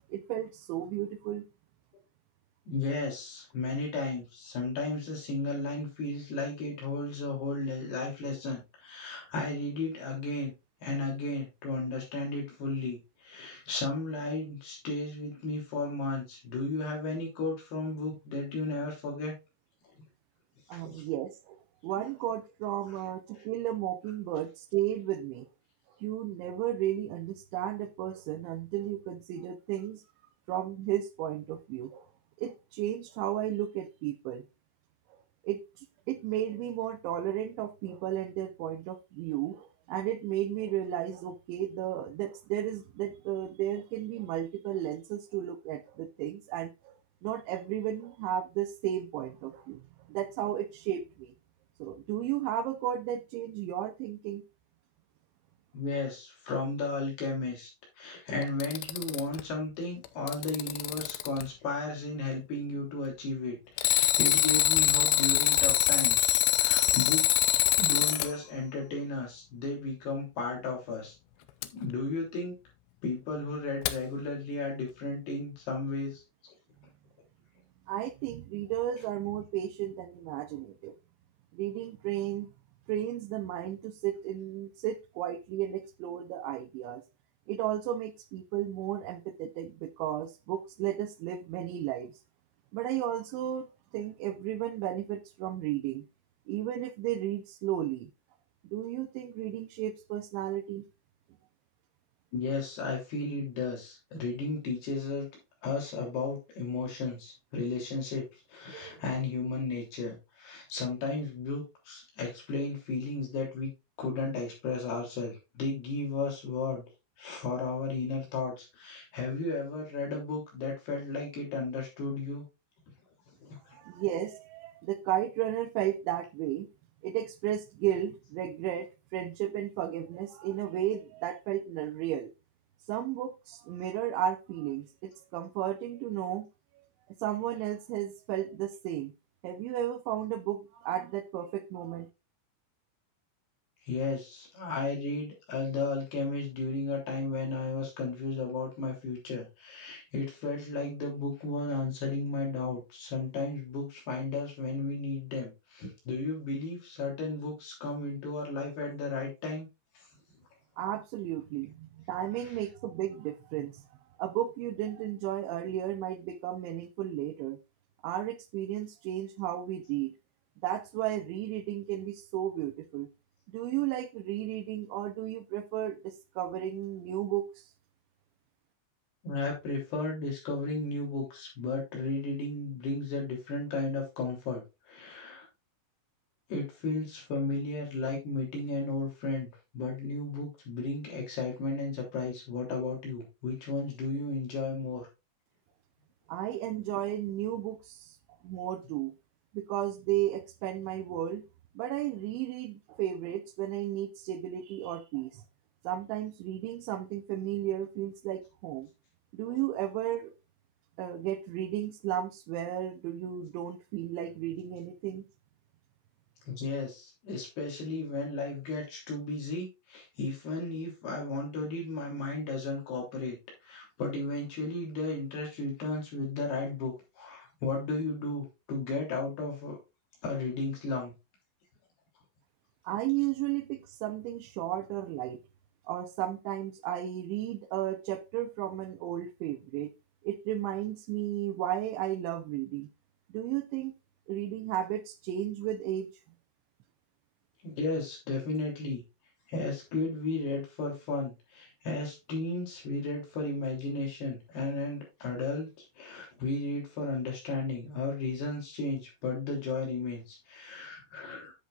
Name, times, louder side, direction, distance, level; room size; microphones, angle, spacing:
voice 1, 0.1-1.5 20.7-21.6 21.8-25.5 26.0-30.0 30.5-32.1 32.4-34.5 35.4-35.6 36.1-46.9 47.2-49.8 50.1-51.3 51.8-54.4 77.9-80.9 81.5-82.5 82.9-87.0 87.5-92.1 92.7-96.1 96.5-98.1 98.6-100.8 108.7-108.9 123.8-126.7 127.0-132.3 132.9-136.5 137.2-139.1 139.4-142.1 160.8-163.7 164.2-167.6 168.0-170.1 170.6-173.1 173.5-177.5 196.3-198.0 198.4-199.1 199.5-201.4 201.8-205.4 205.8-208.9 209.3-210.3 211.0-215.3 232.9-235.4 235.9-239.9 240.2-242.9 243.3-243.9 244.3-246.1, right 12 dB, 80° right, 3.2 m, -34 dB
voice 2, 2.7-10.5 10.8-19.4 20.0-20.1 20.7-21.0 55.7-57.7 58.0-71.1 71.7-72.5 73.0-76.5 102.3-105.3 105.6-108.2 108.5-113.7 114.0-116.9 117.2-122.5 123.4-123.8 143.9-159.7 179.2-185.5 186.5-195.1 209.5-209.6 216.5-223.4 223.6-229.8 230.2-231.1 247.6-249.0 249.5-261.5, left 3 dB, 60° left, 5.2 m, -34 dB
Alarm, 58.4-59.4 60.0-61.4 63.8-68.3 71.6-71.7 73.9-74.0, left 13 dB, 85° left, 2.7 m, -24 dB
10.5 x 7.8 x 2.5 m
omnidirectional pair, 5.4 m